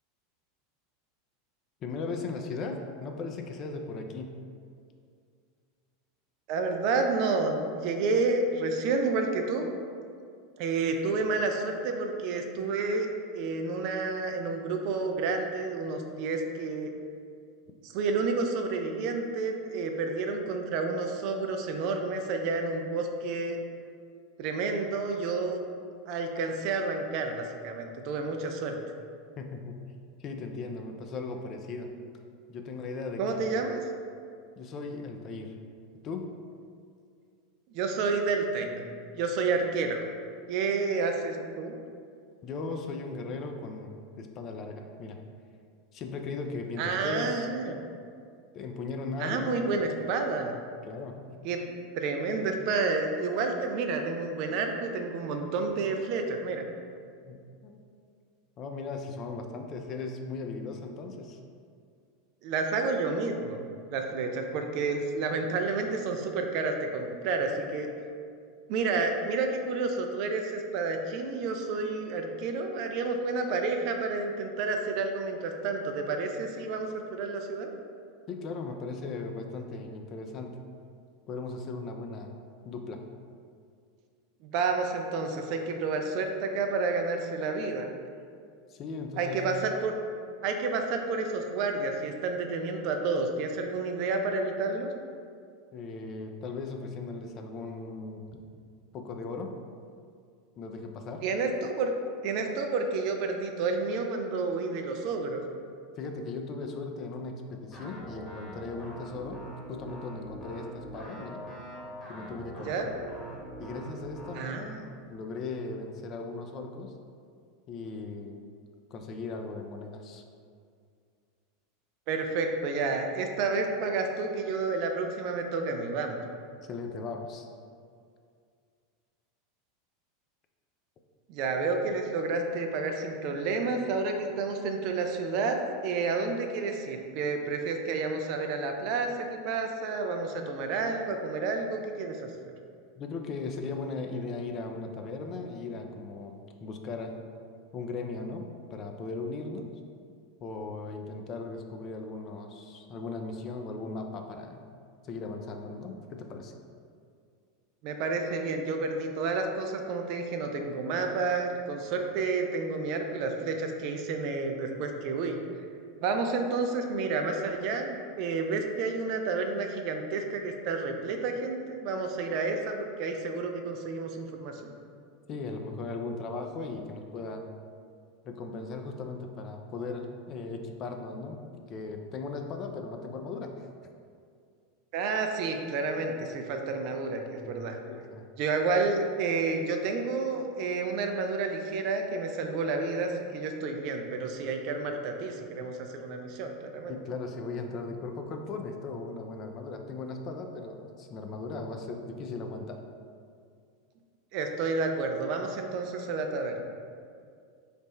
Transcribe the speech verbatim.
Primera vez en la ciudad, no parece que seas de por aquí. La verdad, no. Llegué recién, igual que tú. Eh, tuve mala suerte porque estuve en una, en un grupo grande de unos diez que fui el único sobreviviente. Eh, perdieron contra unos ogros enormes allá en un bosque tremendo. Yo alcancé a arrancar, básicamente. Tuve mucha suerte. Sí, te entiendo, me pasó algo parecido. Yo tengo la idea de ¿Cómo te que llamas? yo soy Altair. ¿Y tú? Yo soy del Tec. Yo soy arquero. ¿Qué haces tú? Yo soy un guerrero con espada larga. Mira, siempre he creído que mientras puedas Ah, empuñar un ah, muy arma, buena espada. claro. Qué tremenda espada. Igual, te- mira, tengo un buen arco y tengo un montón de flechas, mira. Oh, mira, si son bastantes, eres muy habilidoso entonces. Las hago yo mismo, las flechas, porque lamentablemente son súper caras de comprar, así que, mira, mira qué curioso, tú eres espadachín y yo soy arquero, haríamos buena pareja para intentar hacer algo mientras tanto, ¿te parece si vamos a explorar la ciudad? Sí, claro, me parece bastante interesante. Podemos hacer una buena dupla. Vamos entonces, hay que probar suerte acá para ganarse la vida. Sí, Hay que entonces, pasar por, hay que pasar por esos guardias y están deteniendo a todos. ¿Tienes alguna idea para evitarlos? eh, tal vez ofreciéndoles algún poco de oro, nos deje pasar. Tienes tú, por, tienes tú porque yo perdí todo el mío cuando huí de los ogros. Fíjate que yo tuve suerte en una expedición y encontré un tesoro, justamente donde encontré esta espada, mira, que me tuve que cortar. ¿Ya? Y gracias a esto Ah, logré vencer a algunos orcos y conseguir algo de monedas. perfecto, ya. Esta vez pagas tú que yo la próxima me toca a mí, vamos. Excelente, vamos. Ya veo que les lograste pagar sin problemas. Ahora que estamos dentro de la ciudad, eh, ¿a dónde quieres ir? ¿Qué- ¿Prefieres que vayamos a ver a la plaza? ¿Qué pasa? ¿Vamos a tomar algo, a comer algo? ¿Qué quieres hacer? Yo creo que sería buena idea ir a una taberna e ir a como buscar un gremio, ¿no? Para poder unirnos o intentar descubrir algunos, alguna misión o algún mapa para seguir avanzando, ¿no? ¿Qué te parece? Me parece bien, yo perdí todas las cosas, como te dije, no tengo mapa, con suerte tengo mi arco y las flechas que hice en el- después que huí. Vamos entonces, mira, más allá, eh, ¿ves que hay una taberna gigantesca que está repleta de gente? Vamos a ir a esa porque ahí seguro que conseguimos información. Sí, a lo mejor algún trabajo y que nos pueda recompensar justamente para poder eh, equiparnos, ¿no? Porque tengo una espada, pero no tengo armadura. Ah, sí, claramente, sí falta armadura, que es verdad. Yo igual, eh, yo tengo eh, una armadura ligera que me salvó la vida, así que yo estoy bien, pero sí hay que armarte a ti si queremos hacer una misión, Sí, claramente. claro, si voy a entrar de cuerpo a cuerpo, necesito una buena armadura. Tengo una espada, pero sin armadura va a ser difícil aguantar. Estoy de acuerdo. Vamos entonces a la taberna.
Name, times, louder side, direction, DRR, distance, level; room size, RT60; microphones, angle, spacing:
voice 1, 1.8-4.4 29.4-29.8 30.2-31.9 32.5-33.6 34.6-35.5 36.0-36.3 42.4-45.2 45.9-47.4 48.5-49.9 50.9-51.3 57.2-57.8 58.6-61.4 78.3-80.6 81.3-82.3 82.7-83.0 88.7-89.5 95.7-98.4 98.9-99.6 100.6-101.2 106.0-109.4 109.7-111.5 112.1-112.9 113.6-114.7 115.1-117.0 117.7-118.4 118.9-120.2 126.7-127.5 143.0-147.2 147.7-149.7 150.4-154.6 155.0-156.5 175.3-177.5 178.2-183.7 187.4-188.3 196.9-202.8, left 3 dB, 40° left, 4 dB, 0.3 m, -38 dB
voice 2, 6.5-9.7 10.6-13.1 13.3-16.9 17.8-23.6 24.4-25.6 26.1-28.8 33.2-33.8 37.7-38.9 39.1-40.1 40.5-41.8 46.8-47.7 49.2-50.6 51.4-56.6 62.4-63.6 63.9-67.9 68.7-77.7 84.4-87.9 89.2-89.9 90.4-94.9 101.2-101.9 102.2-105.4 112.6-112.9 114.3-114.9 122.1-126.2 131.3-142.3 157.8-165.4 166.0-174.7 184.9-187.8 188.4-197.0 204.3-206.6, right 4 dB, 55° right, 4 dB, 0.3 m, -30 dB
sound 1, 107.7-114.4, right 1 dB, 25° left, 1.1 m, -43 dB
3.3 x 2.1 x 4.2 m, 2.2 s
figure-of-eight pair, 85°, 0 cm